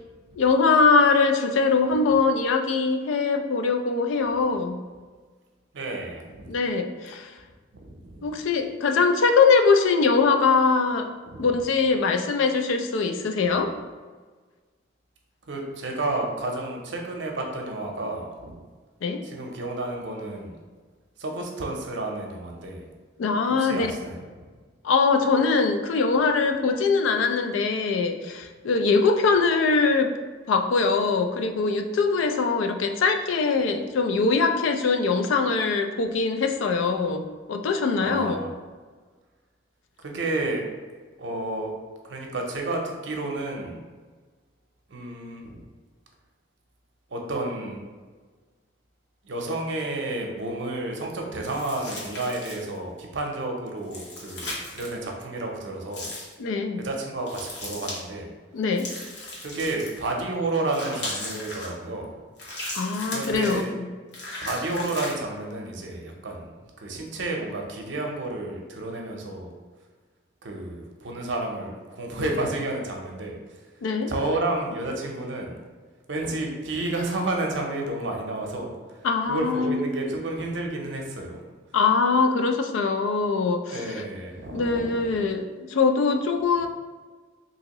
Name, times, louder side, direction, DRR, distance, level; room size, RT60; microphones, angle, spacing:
voice 1, 0.4-4.8 6.5-7.3 8.2-11.1 11.4-13.7 19.0-19.3 23.2-23.9 24.8-30.2 30.5-38.4 56.4-56.8 58.5-58.9 62.7-63.9 73.8-74.1 79.0-80.0 81.7-84.0 84.5-86.7, left 4 dB, 80° left, 6 dB, 0.3 m, -22 dB
voice 2, 5.7-6.5 7.8-8.2 11.3-11.5 15.5-18.6 19.2-20.6 21.2-22.8 23.5-24.2 38.0-38.5 40.0-40.6 41.2-41.7 42.0-43.8 44.9-45.4 47.1-47.8 49.2-56.1 56.8-58.3 59.4-62.1 63.1-63.7 64.4-66.5 66.8-69.5 70.4-73.4 74.1-75.6 76.1-78.7 79.3-81.4 83.7-85.2, right 2 dB, 70° right, 1 dB, 0.6 m, -31 dB
sound 1, 51.4-52.8 53.8-54.9 55.9-56.3 57.3-58.0 58.8-60.1 60.7-61.7 62.4-63.6 64.1-65.1, left 2 dB, 60° left, 0.9 m, -36 dB
3.5 x 2.8 x 2.9 m, 1.4 s
head